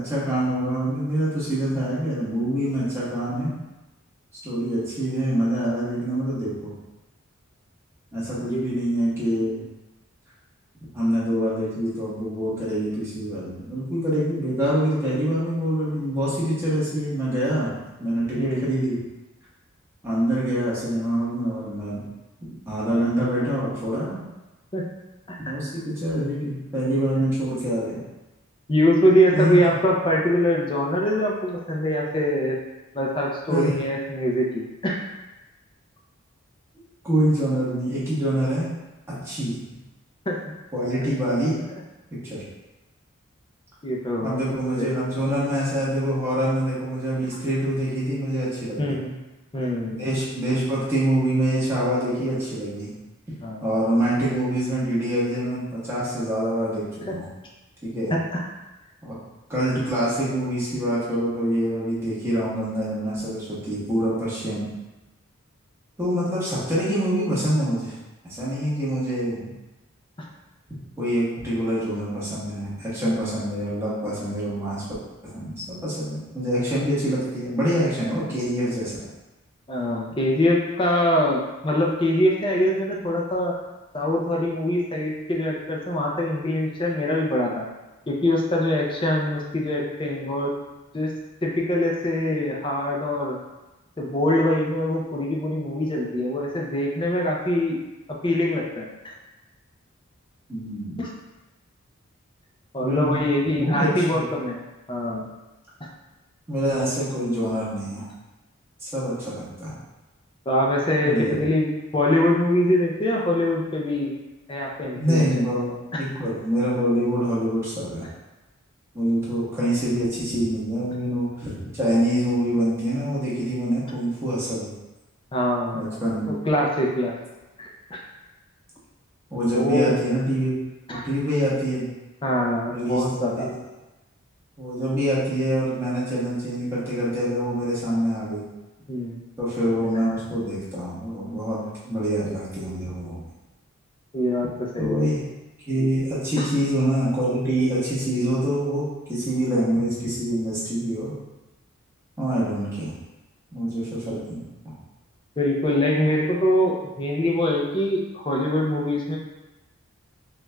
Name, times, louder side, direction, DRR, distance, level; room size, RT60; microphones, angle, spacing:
voice 1, 0.0-3.5 4.4-6.7 8.1-9.6 10.9-19.0 20.0-22.0 22.7-24.2 25.4-28.0 29.3-29.6 33.5-33.7 37.0-38.7 39.2-39.5 40.7-41.5 42.2-42.4 44.2-48.9 50.0-52.9 53.6-57.3 57.8-58.1 59.0-59.2 59.5-64.6 66.0-67.9 68.2-69.5 71.0-74.8 75.3-79.0 100.5-101.0 102.8-103.2 103.5-104.2 106.5-108.1 108.8-109.7 111.0-111.4 114.9-118.1 118.9-124.7 125.7-126.3 129.3-130.6 130.9-131.9 132.7-133.5 134.6-138.4 139.4-143.2 144.8-145.2 145.7-151.1 152.2-152.9 153.5-154.7, equal, 10° right, -9 dB, 1.1 m, -25 dB
voice 2, 18.4-18.8 24.7-24.9 25.3-25.5 28.7-32.6 32.9-35.0 40.3-40.4 43.8-44.4 44.8-44.9 48.8-49.1 49.5-50.1 53.4-53.6 57.1-57.2 58.1-58.4 76.8-76.9 79.7-83.5 83.9-87.7 88.1-90.5 90.9-91.1 91.4-93.4 94.0-97.8 98.2-99.1 101.0-101.1 102.7-104.6 104.9-105.2 110.5-114.1 114.5-115.3 115.9-116.0 125.3-126.0 126.3-127.1 127.6-128.0 129.5-130.0 130.9-131.0 132.2-133.5 138.9-139.2 144.1-144.5 144.7-145.0 146.4-146.5 155.4-159.2, left 1 dB, 20° left, -1 dB, 0.5 m, -23 dB
5.9 x 2.5 x 2.2 m, 1.0 s
head